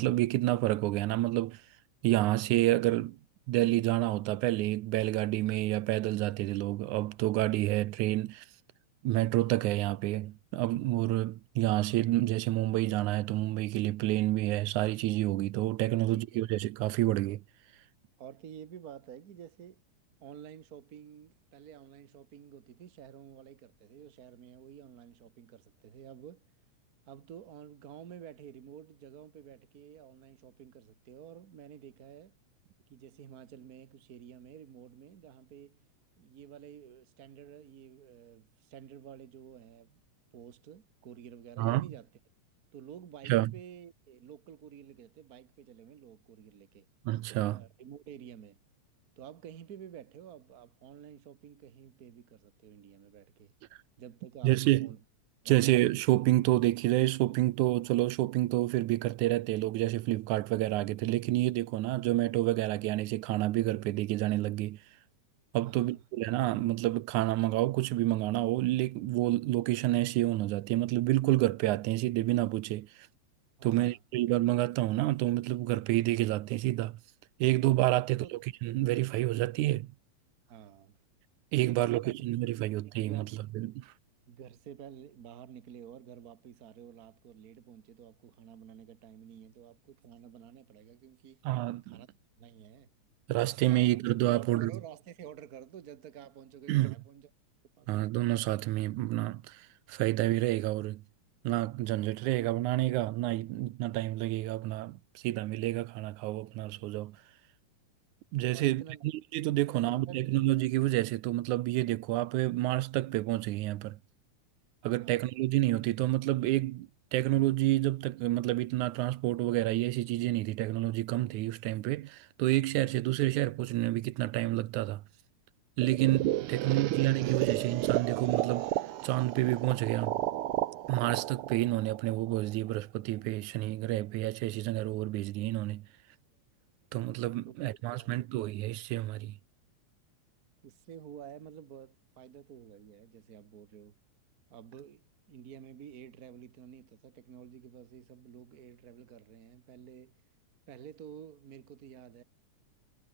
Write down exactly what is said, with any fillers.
मतलब ये कितना फर्क हो गया ना। मतलब यहाँ से अगर दिल्ली जाना होता पहले बैलगाड़ी में या पैदल जाते थे लोग, अब तो गाड़ी है, ट्रेन, मेट्रो तक है यहाँ पे। अब और यहाँ से जैसे मुंबई जाना है तो मुंबई के लिए प्लेन भी है, सारी चीज़ें होगी, तो टेक्नोलॉजी की वजह से काफ़ी बढ़ गई। और फिर ये भी बात है कि जैसे ऑनलाइन शॉपिंग, पहले ऑनलाइन शॉपिंग होती थी, शहरों वाले ही करते थे, जो शहर में है वही ऑनलाइन शॉपिंग कर सकते थे। अब अब तो गांव में बैठे रिमोट जगहों पे बैठ के ऑनलाइन शॉपिंग कर सकते हो। और मैंने देखा है कि जैसे हिमाचल में कुछ एरिया में रिमोट में, जहाँ पे ये वाले स्टैंडर्ड ये स्टैंडर्ड वाले जो हैं पोस्ट कोरियर वगैरह ये हाँ। नहीं जाते, तो लोग बाइक अच्छा। पे लोकल कोरियर लेके जाते हैं, बाइक पे चले हुए लोग कोरियर लेके अच्छा। रिमोट एरिया में। तो आप कहीं पे भी बैठे हो, आप आप ऑनलाइन शॉपिंग कहीं पे भी कर सकते हो इंडिया में बैठ के, जब तक आपके जैसे फ़ोन है। जैसे शॉपिंग तो देखी जाए, शॉपिंग तो चलो, शॉपिंग तो फिर भी करते रहते हैं लोग, जैसे फ्लिपकार्ट वगैरह आ गए थे, लेकिन ये देखो ना, जोमेटो वगैरह के आने से खाना भी घर पे देके जाने लग गई। अब तो हाँ बिल्कुल है ना, मतलब खाना मंगाओ, कुछ भी मंगाना हो, लेकिन वो लोकेशन ऐसी ऑन हो जाती है, मतलब बिल्कुल घर पे आते हैं सीधे बिना पूछे। तो मैं हाँ कई बार मंगाता हूँ ना, तो मतलब घर पे ही देके जाते हैं सीधा। एक दो बार आते तो मतलब लोकेशन वेरीफाई हो जाती है। हाँ एक बार जैसे पहले लोकेशन वेरीफाई होती है, घर मतलब। घर से पहले बाहर निकले हो और घर वापस आ रहे हो रात को लेट पहुंचे, तो आपको खाना बनाने का टाइम नहीं है, तो आपको खाना बनाना पड़ेगा, क्योंकि हाँ, खाना तो खाना ही है। रास्ते तो में आप ही कर दो आप ऑर्डर ऑर्डर। करो, रास्ते से ऑर्डर कर दो, जब तक आप पहुंचोगे खाना पहुंच जाए आपके पास। हाँ, दोनों साथ में अपना फायदा भी रहेगा, और ना झंझट रहेगा बनाने का, ना इ- इतना टाइम लगेगा अपना, सीधा मिलेगा, खाना खाओ अपना और सो जाओ। और जैसे इतना टेक्नोलॉजी तो देखो ना, अब पहले टेक्नोलॉजी की वजह से तो मतलब ये देखो आप मार्स तक पे पहुंच गए यहाँ पर। अगर हाँ टेक्नोलॉजी नहीं होती तो मतलब एक, टेक्नोलॉजी जब तक मतलब इतना ट्रांसपोर्ट वगैरह ये ऐसी चीज़ें नहीं थी, टेक्नोलॉजी कम थी उस टाइम पे, तो एक शहर से दूसरे शहर पहुंचने में भी कितना टाइम लगता था। लेकिन टेक्नोलॉजी आने की वजह से इंसान देखो, मतलब चांद पे भी पहुंच गया, मार्स तक पे इन्होंने अपने वो भेज दिए, बृहस्पति पे, शनि ग्रह पे, ऐसी ऐसी जगह रोवर भेज दिए इन्होंने। तो तो मतलब एडवांसमेंट तो हुई है इससे हमारी। इससे हुआ है, मतलब बहुत फ़ायदा तो हुआ ही है, जैसे आप बोल रहे हो। अब इंडिया में भी एयर ट्रैवल इतना नहीं होता था, टेक्नोलॉजी की वजह से सब लोग एयर ट्रैवल कर रहे हैं। पहले पहले तो मेरे को तो याद है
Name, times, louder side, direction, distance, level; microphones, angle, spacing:
voice 1, 0.0-1.6 2.0-3.2 3.5-8.5 9.0-17.4 41.6-41.9 43.3-43.5 47.1-47.6 54.4-54.9 55.5-64.8 65.5-72.9 73.6-77.0 77.4-79.9 81.5-83.3 83.5-83.9 91.4-92.0 93.3-94.7 96.7-97.0 97.9-101.0 101.4-107.2 108.3-114.0 114.8-125.0 125.8-128.7 129.0-130.2 130.9-135.8 136.9-139.3, right 16 dB, 85° right, 2.3 m, -29 dB
voice 2, 15.9-16.4 18.2-19.8 20.2-26.4 27.1-32.3 32.9-35.8 36.2-40.0 40.3-42.1 42.7-46.9 47.5-48.6 49.2-53.5 54.0-55.0 55.4-55.7 65.6-66.0 73.6-74.0 77.9-78.4 80.5-81.0 81.6-82.1 82.5-82.7 83.0-83.5 84.3-91.4 91.8-92.1 92.4-92.9 93.5-93.9 94.3-97.3 97.8-97.9 108.5-109.0 109.6-110.4 115.0-115.2 126.5-126.7 137.4-137.6 137.9-138.2 140.6-143.9 144.5-150.1 150.7-152.2, right 9 dB, 50° right, 1.2 m, -50 dB
sound 1, 125.8-132.7, right 14 dB, 70° right, 1.3 m, -32 dB
omnidirectional pair, 3.3 m